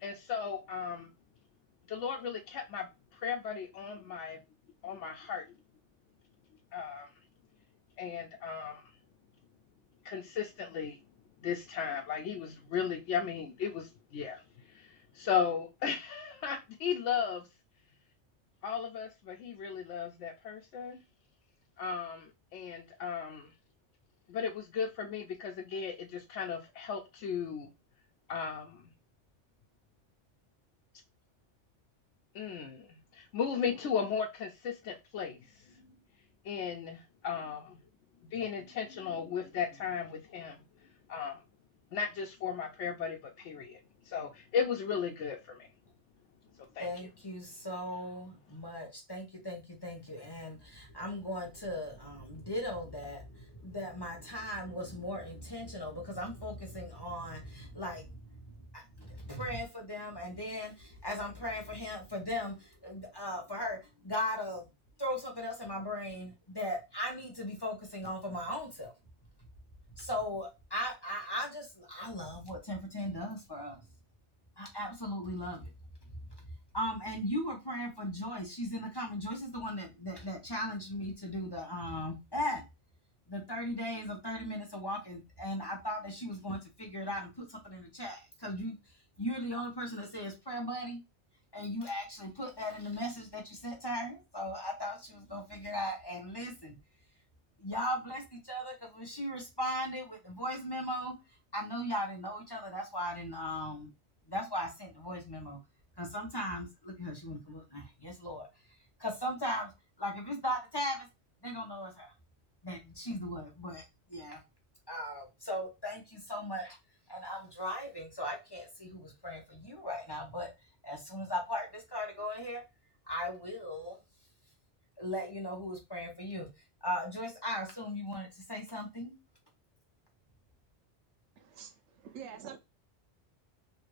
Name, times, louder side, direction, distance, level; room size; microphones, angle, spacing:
voice 1, 0.0-1.1 1.9-2.9 3.1-4.4 4.8-5.5 6.7-7.1 8.0-8.8 10.0-11.0 11.4-14.4 14.7-17.5 18.6-21.0 21.8-23.5 24.3-27.7 28.3-28.8 32.3-35.4 36.4-37.8 38.2-40.6 41.1-41.4 41.9-45.7 46.7-46.9, left 7 dB, 85° left, 0.9 m, -36 dB
voice 2, 46.8-58.2 58.7-64.7 65.0-68.9 70.0-73.8 74.6-75.7 76.1-76.2 76.7-82.6 83.3-88.8 89.2-91.0 91.5-96.8 97.6-101.1 101.5-103.9 104.3-105.6 106.0-108.5 109.0-109.7 110.0-111.1 111.4-112.1 112.6-113.8 114.1-114.4 114.9-116.8 117.1-120.5 120.8-122.6 123.1-124.0 125.0-126.5 126.8-129.1, left 1 dB, 25° left, 0.8 m, -38 dB
voice 3, 131.4-132.6, right 8 dB, 85° right, 0.9 m, -47 dB
3.2 x 2.5 x 3.1 m
omnidirectional pair, 1.2 m